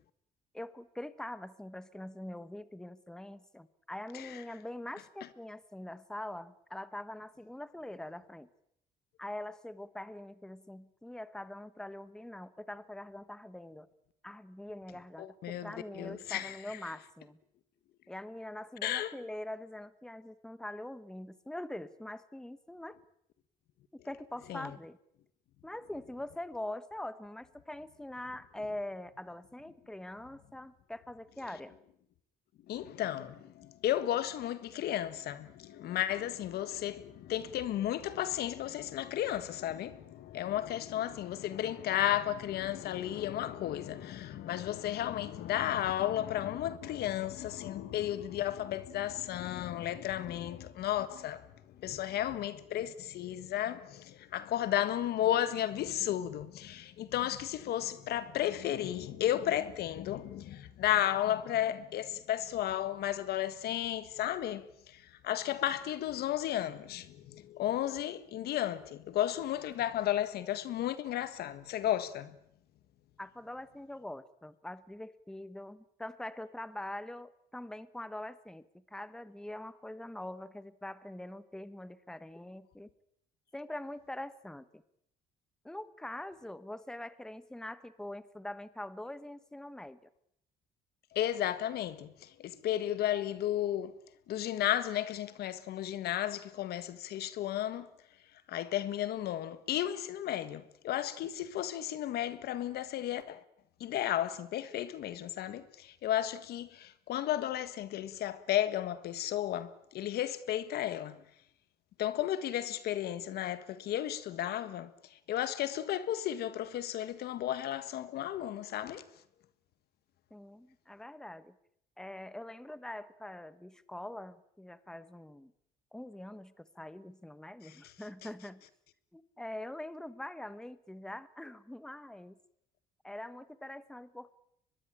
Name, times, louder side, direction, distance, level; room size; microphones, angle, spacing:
voice 1, 0.5-8.5 9.2-13.9 14.2-17.4 18.1-23.0 24.0-25.0 25.6-31.7 73.2-82.9 83.5-84.8 85.6-90.0 120.3-121.5 122.0-125.5 125.9-128.6 129.1-132.4 133.0-134.3, left 1 dB, 5° left, 1.2 m, -43 dB
voice 2, 15.2-16.8 18.8-19.1 24.5-24.7 32.7-51.5 51.8-72.3 91.1-93.9 94.3-97.9 98.5-103.4 103.8-111.2 112.0-119.0 127.6-127.9, left 12 dB, 75° left, 1.6 m, -33 dB
23.5 x 21.0 x 9.0 m
cardioid pair, 140°, 17 cm